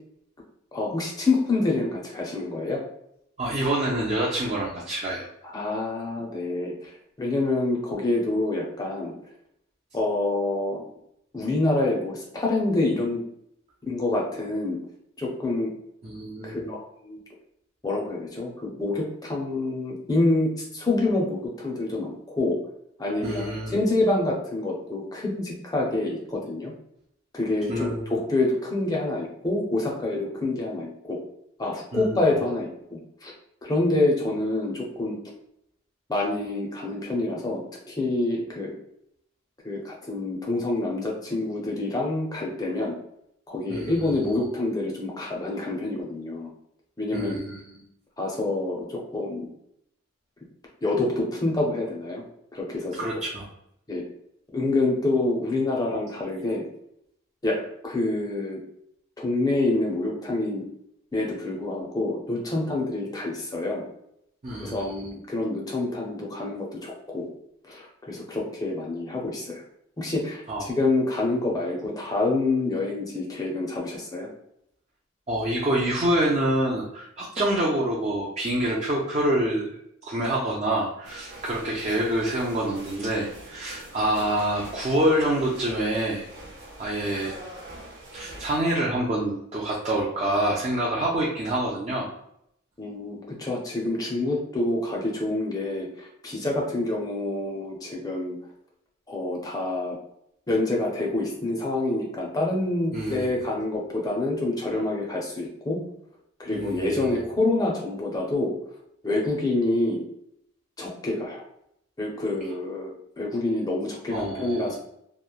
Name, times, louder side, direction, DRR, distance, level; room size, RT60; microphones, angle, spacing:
voice 1, 0.7-2.8 5.4-9.1 9.9-10.8 11.3-13.2 13.9-14.8 15.2-15.7 16.4-17.2 17.8-22.6 23.0-26.7 27.3-31.2 31.6-33.3 33.6-35.2 36.1-37.6 37.9-38.7 39.6-43.0 43.5-46.5 47.0-47.4 48.2-49.5 50.8-52.2 52.5-52.9 53.9-54.0 54.5-56.6 57.4-58.6 59.2-60.7 61.1-63.8 64.6-67.3 67.6-69.6 70.0-74.3 92.8-98.4 99.1-100.0 100.5-105.8 106.4-108.5 109.0-110.0 110.8-111.4 112.0-114.8, left 2 dB, 20° left, -2 dB, 0.5 m, -27 dB
voice 2, 3.4-5.3 16.0-16.7 23.2-23.8 27.7-28.1 31.9-32.2 43.7-44.1 47.1-47.9 53.0-53.4 64.4-65.1 70.5-70.7 75.3-79.7 80.0-86.2 86.8-87.3 88.1-92.1 102.9-103.3 106.5-107.2 114.1-114.8, right 1 dB, 35° right, -4 dB, 0.4 m, -26 dB
sound 1, 81.0-88.6, right 1 dB, 55° right, 0.8 m, -44 dB
2.9 x 2.0 x 2.3 m, 0.76 s
head